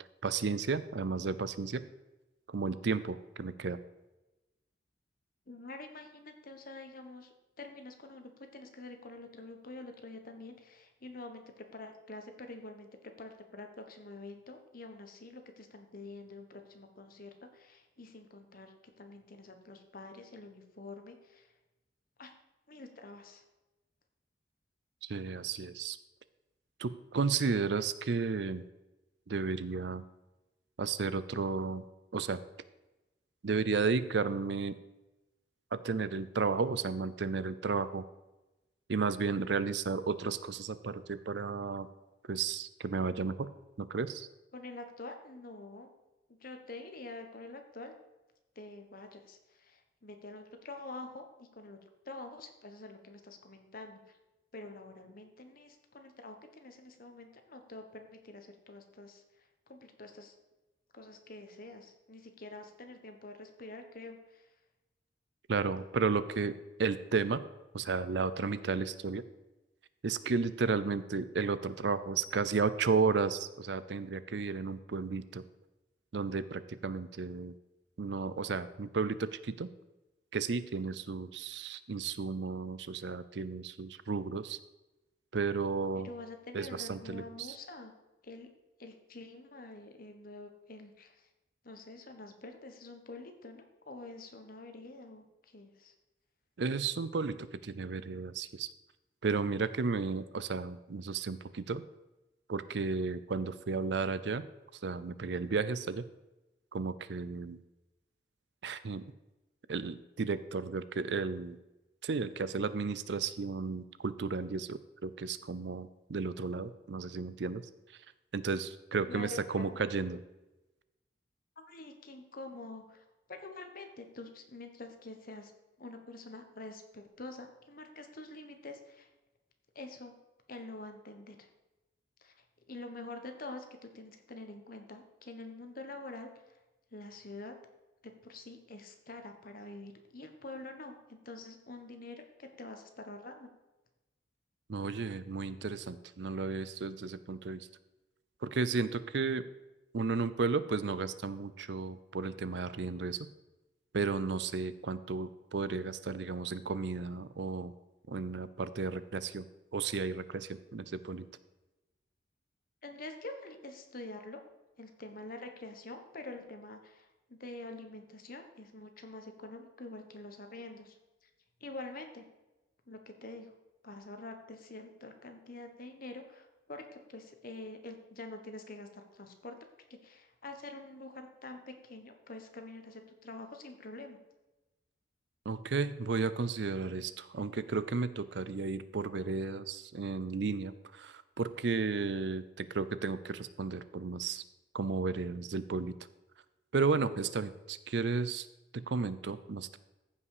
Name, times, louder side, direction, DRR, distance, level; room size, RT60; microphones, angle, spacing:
voice 1, 0.2-1.8 2.5-3.8 25.1-26.0 26.8-28.6 29.3-30.0 30.8-31.8 32.1-32.4 33.4-34.7 35.7-38.0 38.9-41.9 42.3-43.5 43.8-44.3 65.5-67.4 67.7-69.2 70.0-75.4 76.1-77.5 78.0-79.7 80.3-84.6 85.3-86.1 86.5-87.2 96.6-97.4 97.6-98.7 99.2-101.8 102.5-104.4 104.8-106.0 106.7-107.6 108.6-109.0 109.7-111.6 112.0-117.6 118.3-119.3 119.5-120.2 144.7-147.7 148.4-149.4 149.9-153.2 153.9-157.7 158.1-159.4 159.7-161.2 185.5-194.4 194.7-195.9 196.7-198.5 198.9-199.8, right 4 dB, 70° right, 15 dB, 0.5 m, -33 dB
voice 2, 5.5-21.5 22.2-22.3 22.7-23.4 44.5-45.9 46.3-47.9 48.5-51.8 52.0-54.0 54.5-59.2 59.7-60.3 60.9-64.5 86.0-87.9 88.2-88.5 88.8-91.3 91.6-95.9 119.1-119.8 121.6-125.5 125.8-129.1 129.7-130.2 130.5-131.5 132.2-136.6 136.9-137.6 138.0-143.5 162.8-164.4 164.8-171.0 171.2-171.3 171.6-172.2 172.9-173.5 173.8-179.5 180.0-184.2, left 2 dB, 55° left, 6 dB, 1.3 m, -47 dB
14.5 x 5.6 x 4.9 m, 1.0 s
head